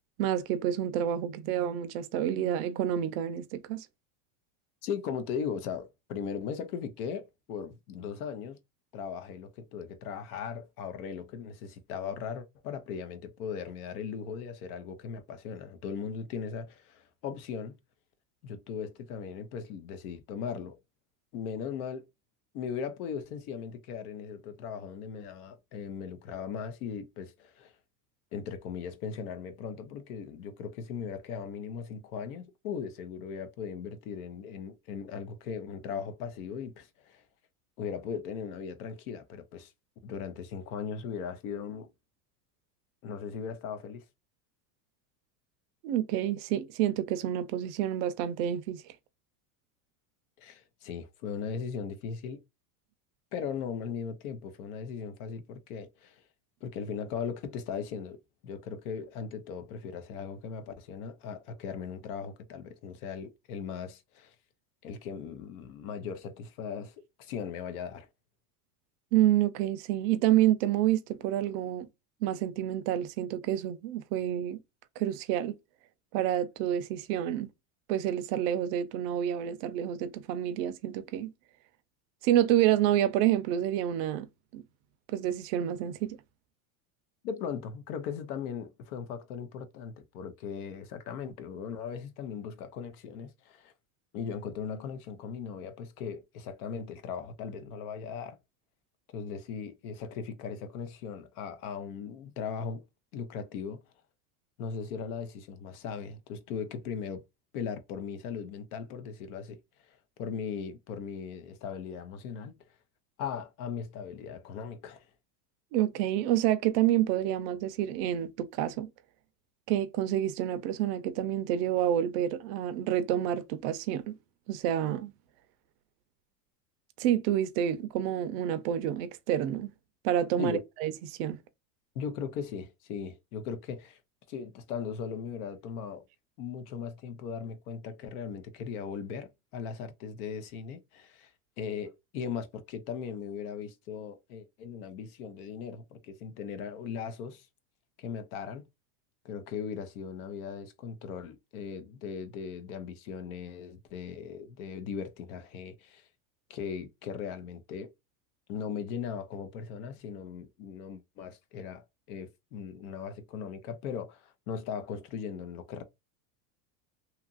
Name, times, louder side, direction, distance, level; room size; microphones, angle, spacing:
voice 1, 0.2-3.9 45.8-48.8 69.1-71.9 72.2-74.6 75.0-75.5 76.1-77.5 77.9-81.3 82.2-84.3 84.5-84.6 85.1-86.2 115.7-118.9 119.7-124.1 124.5-125.1 127.0-129.7 130.0-131.4, right 11 dB, 45° right, 0.5 m, -28 dB
voice 2, 4.8-8.6 8.9-17.8 18.4-20.8 21.3-22.0 22.5-27.7 28.3-37.2 37.8-39.7 40.0-41.9 43.0-44.0 50.4-52.4 53.3-56.2 56.6-58.2 58.4-64.3 64.8-68.1 87.2-93.7 94.1-98.4 99.1-102.8 103.1-103.8 104.6-107.2 107.5-109.6 110.2-112.6 113.2-115.1 130.4-130.6 131.9-134.0 134.3-136.0 136.4-141.3 141.6-147.5 148.0-148.7 149.2-156.1 156.5-157.9 158.5-165.8, left 6 dB, 70° left, 0.8 m, -38 dB
2.8 x 2.4 x 2.4 m
supercardioid pair, 145°, 46 cm